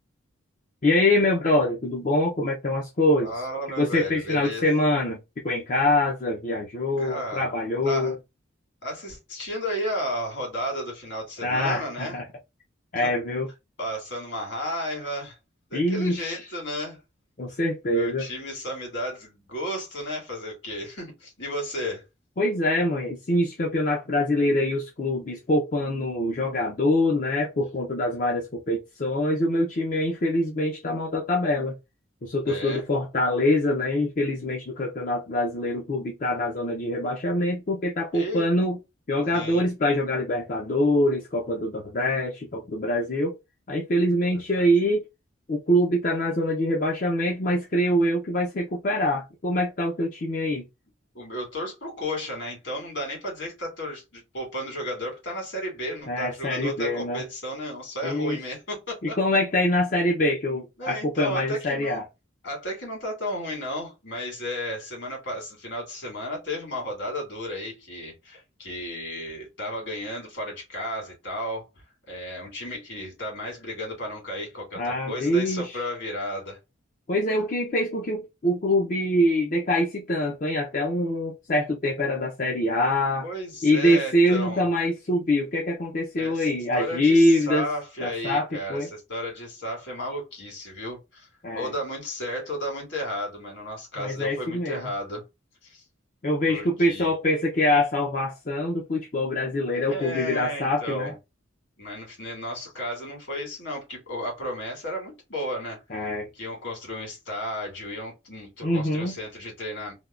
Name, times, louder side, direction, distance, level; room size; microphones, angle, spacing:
voice 1, 0.8-3.4 3.8-5.2 5.4-8.2 11.4-12.2 12.9-13.5 15.7-16.4 17.4-18.3 22.4-31.7 32.2-38.8 39.1-43.4 43.7-45.1 45.5-50.6 56.1-57.2 58.0-58.4 59.2-62.0 74.8-75.8 77.1-83.3 83.6-87.7 88.0-88.9 91.4-91.7 94.0-94.8 96.2-101.1 105.9-106.3 108.6-109.1, left 1 dB, 40° left, 0.5 m, -24 dB
voice 2, 3.2-4.7 7.0-7.5 7.8-8.1 8.8-12.2 13.0-13.2 13.8-15.4 15.7-17.0 17.5-17.6 17.9-22.0 32.4-32.9 38.1-38.5 39.3-39.7 44.3-44.7 51.1-59.2 60.8-62.0 62.4-71.7 72.1-76.6 83.2-84.7 86.2-95.2 95.6-95.8 96.5-97.1 99.7-101.1 101.8-109.9, equal, 65° left, 1.9 m, -33 dB
3.4 x 2.1 x 2.4 m
head